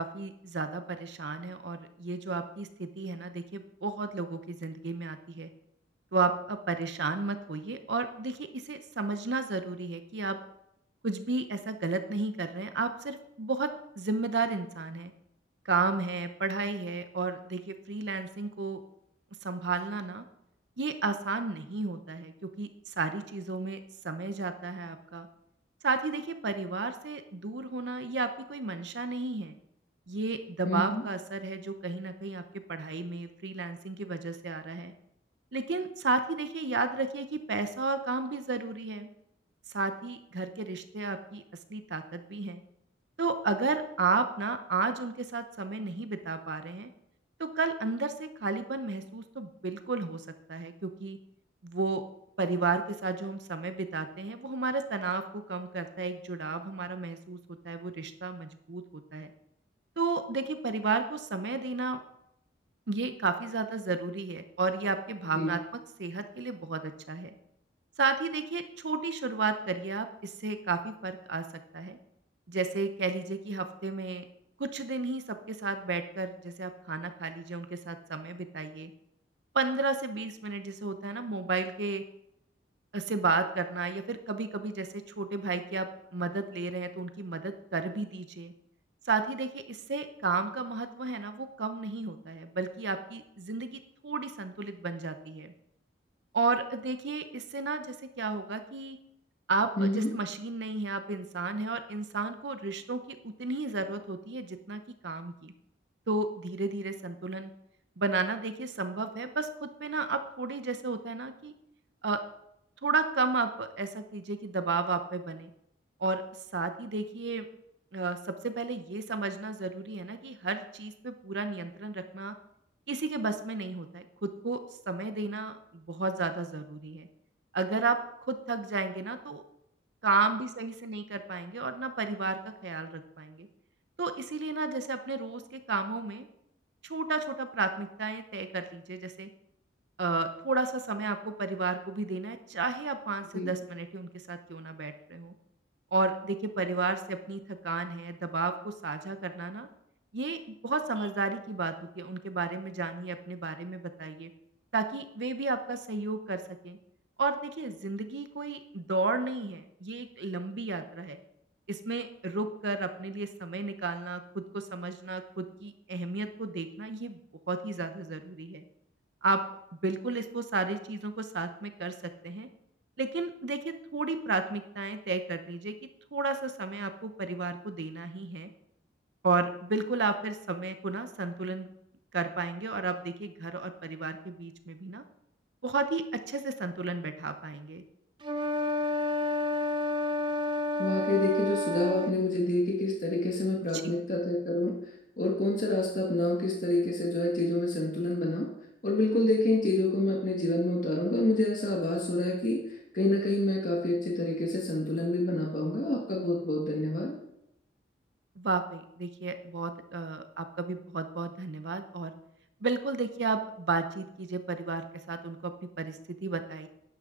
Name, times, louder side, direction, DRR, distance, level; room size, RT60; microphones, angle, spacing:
voice 1, 0.0-5.5 6.1-10.4 11.0-13.7 14.0-15.1 15.7-18.8 19.4-20.2 20.8-23.8 24.0-25.3 25.8-29.5 30.1-32.4 32.7-34.9 35.5-39.1 39.7-41.4 41.7-42.6 43.2-46.9 47.4-50.2 50.5-51.2 51.6-52.0 52.4-57.4 57.6-58.8 59.1-59.3 60.0-62.0 62.9-65.6 66.0-67.3 68.0-71.4 71.7-72.0 72.5-74.2 74.6-78.9 79.5-82.0 82.9-88.5 89.1-95.5 96.3-99.0 99.5-105.5 106.1-107.5 108.0-111.5 112.0-112.2 112.8-115.5 116.0-116.2 116.5-117.5 117.9-122.3 122.9-124.6 124.9-127.1 127.5-128.0 128.3-129.4 130.0-133.5 134.0-136.3 136.8-139.3 140.0-145.3 145.9-149.7 150.1-150.4 150.6-154.3 154.7-156.8 157.2-161.2 161.7-167.2 167.5-168.6 169.2-169.4 169.8-171.9 172.2-172.5 173.0-175.7 176.1-178.5 179.2-181.7 182.1-185.0 185.6-187.8 193.7-194.0 208.4-212.1 212.6-216.0 216.2-216.7, right 3 dB, 70° right, 9 dB, 0.8 m, -32 dB
voice 2, 30.6-31.0 65.4-65.5 99.8-100.1 143.3-143.5 190.8-194.8 195.2-198.5 198.8-207.1, left 1 dB, 45° left, 0 dB, 1.6 m, -28 dB
sound 1, 188.2-192.2, left 2 dB, 25° right, 0.6 m, -30 dB
11.5 x 10.5 x 3.8 m, 0.79 s
head